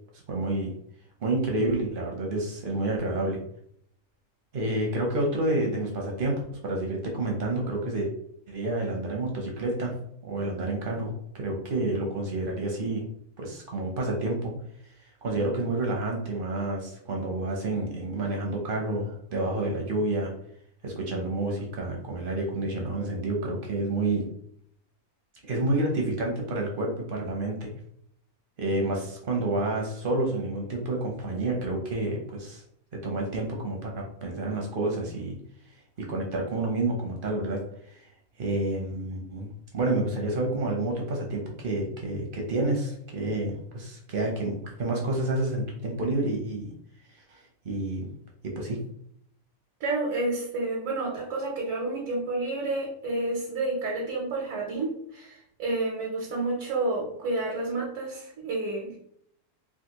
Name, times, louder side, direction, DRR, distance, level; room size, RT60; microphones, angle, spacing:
voice 1, 0.3-0.7 1.2-3.4 4.5-8.1 8.5-10.0 10.2-13.0 13.4-14.5 15.2-20.3 20.8-24.3 25.5-27.7 28.6-32.6 32.9-35.3 36.0-37.6 37.9-38.1 38.4-46.7 47.2-48.1 48.4-48.8, right 2 dB, 60° right, 0 dB, 0.6 m, -29 dB
voice 2, 49.8-59.0, right 2 dB, 90° right, -2 dB, 1.2 m, -30 dB
3.4 x 2.4 x 2.8 m, 0.69 s
omnidirectional pair, 1.6 m